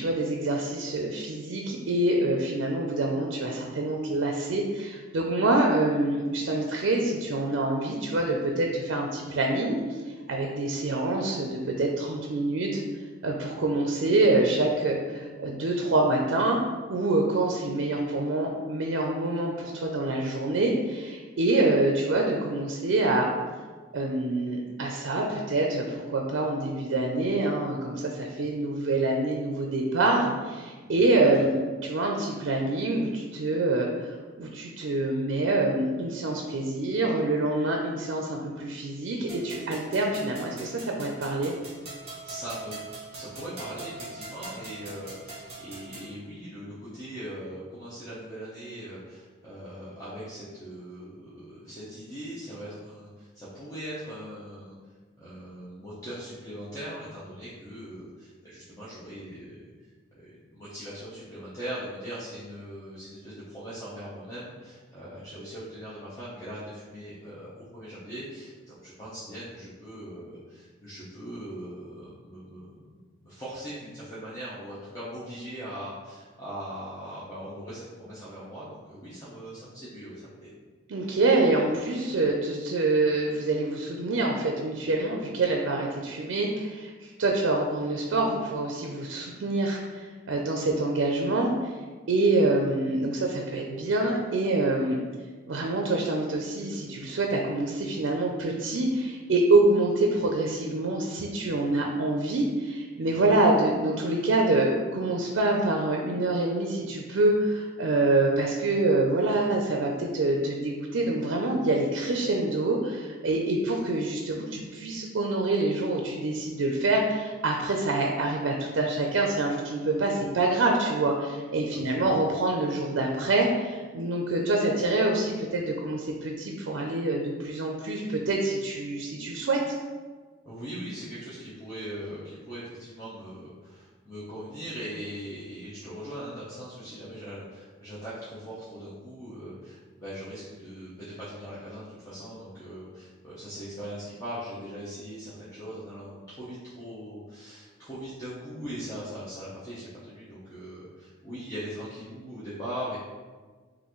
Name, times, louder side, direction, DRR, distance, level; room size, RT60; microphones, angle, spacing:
voice 1, 0.0-9.8 10.3-12.8 13.2-16.6 16.9-23.3 23.9-31.5 31.8-41.5 80.9-91.8 92.1-95.0 95.5-129.8, right 2 dB, 80° right, 1 dB, 0.4 m, -26 dB
voice 2, 30.8-31.4 42.2-42.8 43.1-54.7 55.2-80.5 103.1-103.3 121.7-122.3 130.4-153.0, equal, 20° left, -11 dB, 0.8 m, -40 dB
sound 1, 39.3-46.1, right 3 dB, 30° right, 1.4 m, -42 dB
5.5 x 2.6 x 3.0 m, 1.4 s
head